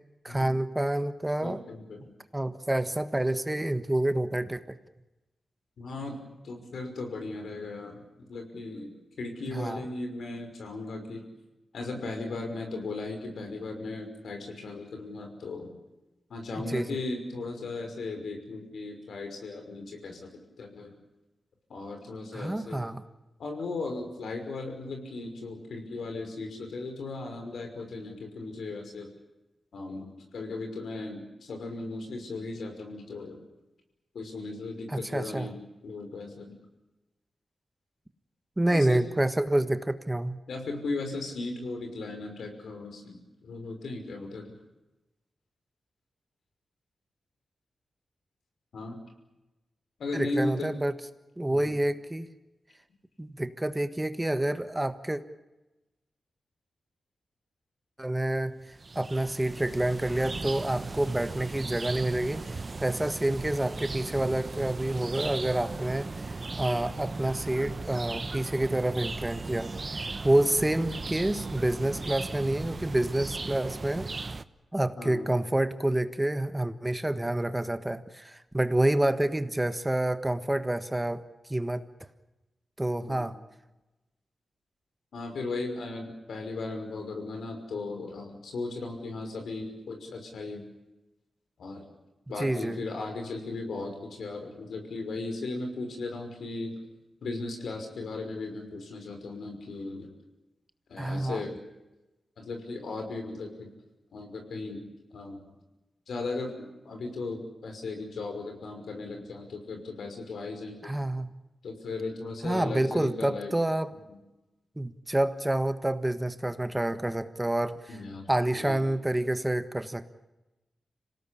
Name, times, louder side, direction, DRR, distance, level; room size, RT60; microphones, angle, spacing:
voice 1, 0.2-1.6 2.3-4.8 9.5-9.8 16.6-16.9 22.3-23.0 34.9-35.5 38.6-40.4 50.1-50.9 51.4-52.3 53.2-55.2 58.0-74.1 74.7-81.2 81.5-81.8 82.8-83.4 92.4-92.8 101.0-101.4 110.8-111.3 112.4-113.9 114.8-117.8 118.3-120.1, right 1 dB, 15° right, 10 dB, 1.5 m, -28 dB
voice 2, 1.4-2.1 5.8-8.0 8.3-11.2 11.7-15.7 16.3-20.9 21.7-22.9 23.4-29.1 29.7-33.4 34.1-36.6 38.7-39.0 40.5-44.5 48.7-49.0 50.0-50.7 51.5-51.8 75.0-75.3 83.0-83.3 85.1-90.6 91.6-91.9 92.3-96.7 97.2-100.1 100.9-101.6 102.4-103.7 104.1-104.8 105.1-105.4 106.1-106.6 106.8-110.9 111.6-113.5 117.9-118.3 118.5-118.8, left 3 dB, 80° left, 4 dB, 5.7 m, -37 dB
Birdsongs in Montreal's Parc de la Visitation, 58.7-74.4, right 3 dB, 40° right, 1.0 m, -37 dB
26.5 x 18.0 x 10.0 m, 1.0 s
cardioid pair, 65°, 0 cm